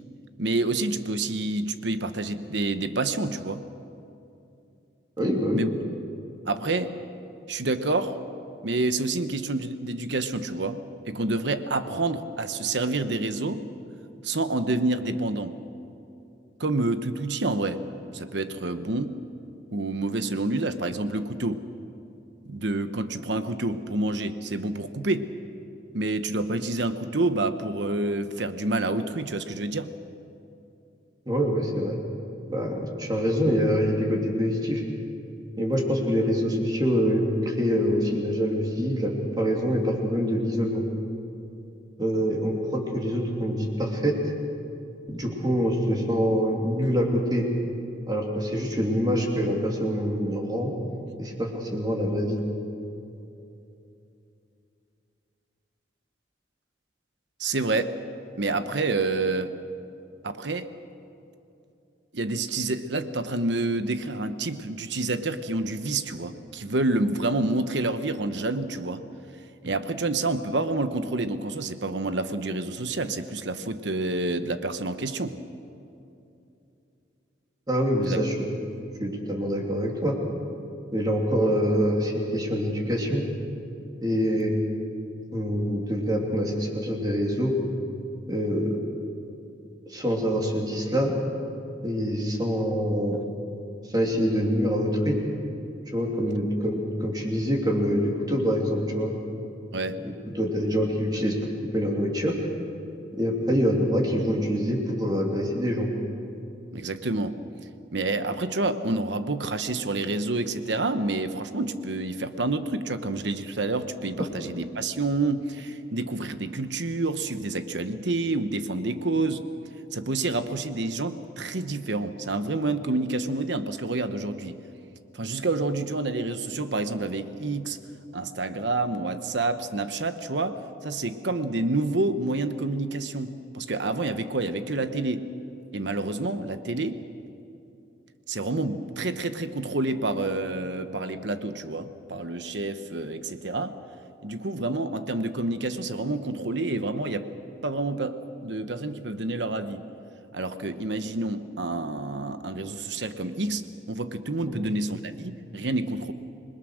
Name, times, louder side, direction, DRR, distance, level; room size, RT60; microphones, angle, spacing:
voice 1, 0.4-3.6 5.5-5.7 6.5-6.9 7.5-8.2 8.6-13.7 14.2-15.6 16.6-17.8 18.1-19.2 19.7-21.7 22.4-25.3 25.9-29.9 57.4-57.9 58.4-59.5 60.2-60.7 62.1-69.0 69.6-75.4 78.0-78.2 99.7-100.0 106.7-107.4 107.9-119.4 119.9-124.6 125.1-127.8 128.1-135.3 135.7-137.0 138.3-143.8 144.2-147.3 147.6-149.8 150.3-156.1, right 2 dB, 65° right, 10 dB, 1.1 m, -28 dB
voice 2, 5.2-5.6 31.3-32.0 32.5-34.8 35.6-40.8 42.0-44.2 45.1-47.5 48.1-50.7 51.2-52.4 77.7-78.3 79.0-80.2 80.9-83.2 84.0-84.5 85.3-87.5 88.3-88.8 89.9-91.1 91.8-93.2 93.9-95.2 95.9-99.1 100.0-101.4 101.7-102.3 103.2-105.9 154.5-154.7, equal, 20° right, 0 dB, 3.1 m, -25 dB
27.0 x 21.5 x 6.5 m, 2.7 s
head